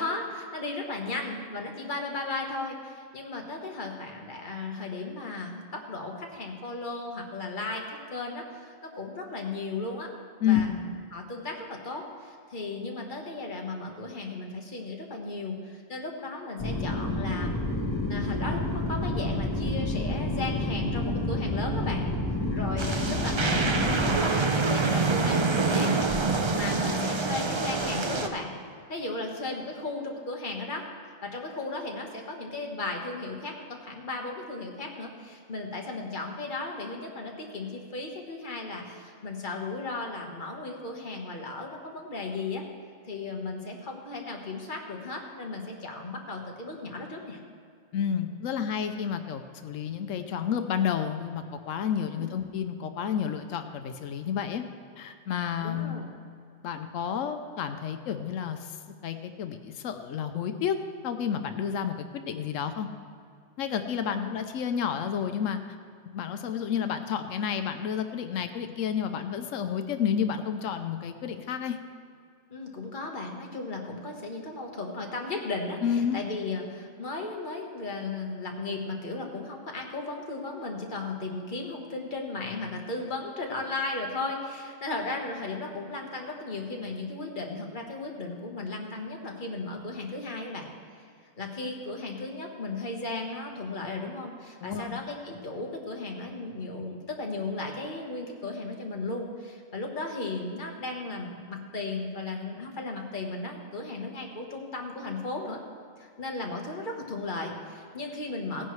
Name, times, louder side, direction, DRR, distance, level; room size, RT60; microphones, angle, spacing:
voice 1, 0.0-10.1 10.4-17.6 18.1-22.1 22.5-26.0 26.5-28.5 28.9-30.9 31.2-42.6 43.0-47.4 52.1-52.3 55.6-56.1 63.9-64.3 72.5-90.7 91.4-105.6 106.0-108.7, left 3 dB, 40° left, 1 dB, 1.4 m, -35 dB
White Noise Low Colour A, 16.6-24.2, left 2 dB, 15° left, 1.4 m, -29 dB
sound 1, 22.8-28.3, right 3 dB, 35° right, 0.5 m, -26 dB
voice 2, 47.9-54.6 55.0-55.9 56.6-60.8 61.0-62.9 63.6-65.6 66.1-71.8 75.8-76.2 94.6-95.0, left 8 dB, 90° left, 7 dB, 1.0 m, -30 dB
17.5 x 10.0 x 3.2 m, 2.2 s
omnidirectional pair, 1.3 m